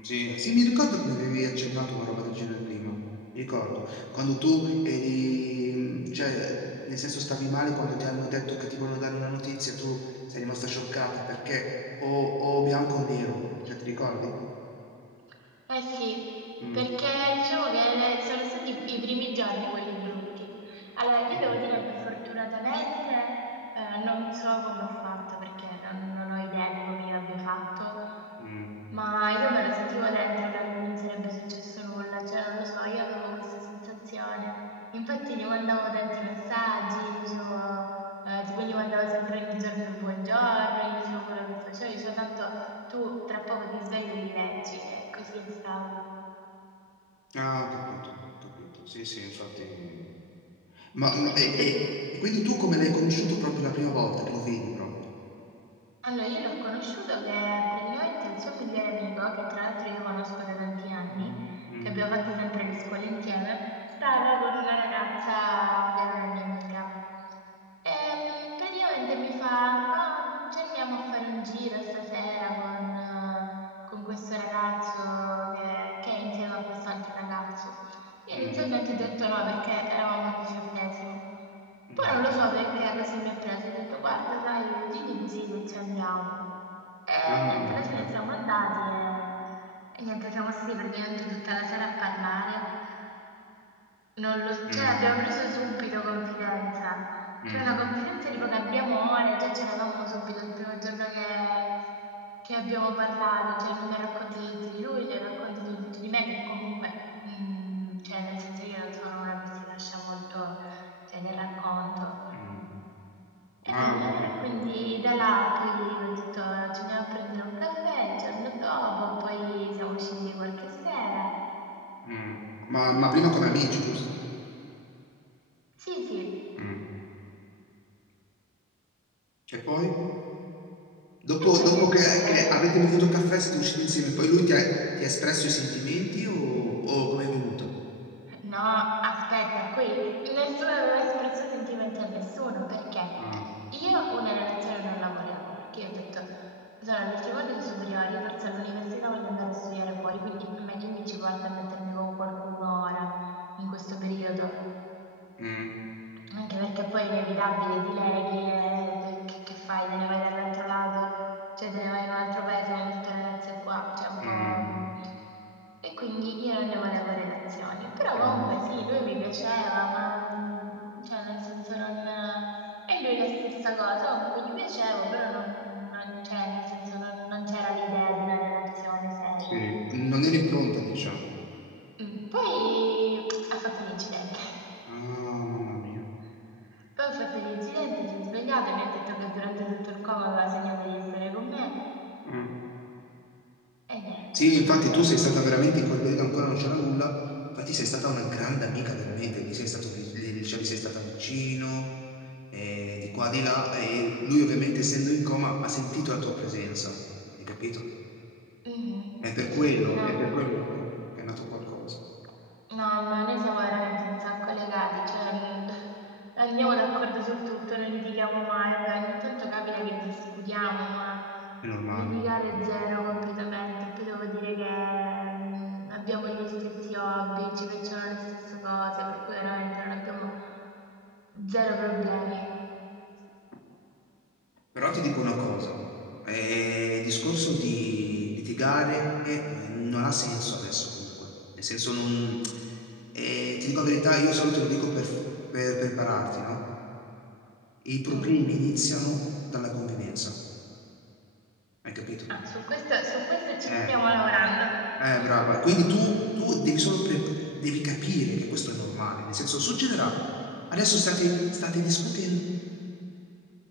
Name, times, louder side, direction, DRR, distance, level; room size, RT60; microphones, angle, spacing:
voice 1, 0.0-2.9 3.3-10.0 10.3-11.6 12.0-14.3 16.6-16.9 28.4-28.8 47.3-48.0 48.6-50.1 50.8-51.8 52.2-54.9 61.1-61.4 61.7-61.9 78.3-78.6 81.9-82.0 87.3-87.8 94.7-94.9 97.4-97.7 112.3-112.7 113.7-114.3 122.0-122.4 122.7-124.2 126.5-126.8 129.5-129.9 131.2-134.7 135.0-137.7 143.2-143.4 155.4-155.7 164.2-164.7 168.2-168.5 179.4-181.3 184.9-186.0 192.2-192.5 194.3-197.1 197.5-201.8 202.5-207.0 207.4-207.8 209.2-212.0 221.6-222.1 234.7-235.8 236.2-241.3 241.5-242.4 243.1-245.2 245.5-246.6 247.8-249.2 249.5-250.3 251.8-252.3 253.7-253.9 255.0-260.1 260.7-262.4, left 1 dB, 80° left, 0 dB, 3.4 m, -27 dB
voice 2, 15.7-16.2 16.7-23.4 23.7-28.0 28.9-34.5 34.9-37.9 38.2-42.5 42.9-46.0 51.2-51.7 56.0-63.7 64.0-66.9 67.8-73.5 73.9-77.5 78.3-81.2 82.0-86.3 87.1-89.3 89.9-93.0 94.2-101.7 102.4-106.9 107.2-112.1 113.6-121.3 125.8-126.3 131.6-132.6 138.3-143.4 143.7-146.5 146.8-153.1 153.6-154.5 156.3-161.1 161.6-164.8 165.8-172.4 172.9-179.6 182.0-184.6 187.0-191.7 193.9-195.0 208.6-209.1 209.6-210.1 212.7-216.1 216.4-221.5 221.9-230.6 231.3-232.5 248.1-248.3 252.3-254.8, right 1 dB, 80° right, 2 dB, 4.9 m, -30 dB
26.0 x 25.0 x 7.9 m, 2.7 s
head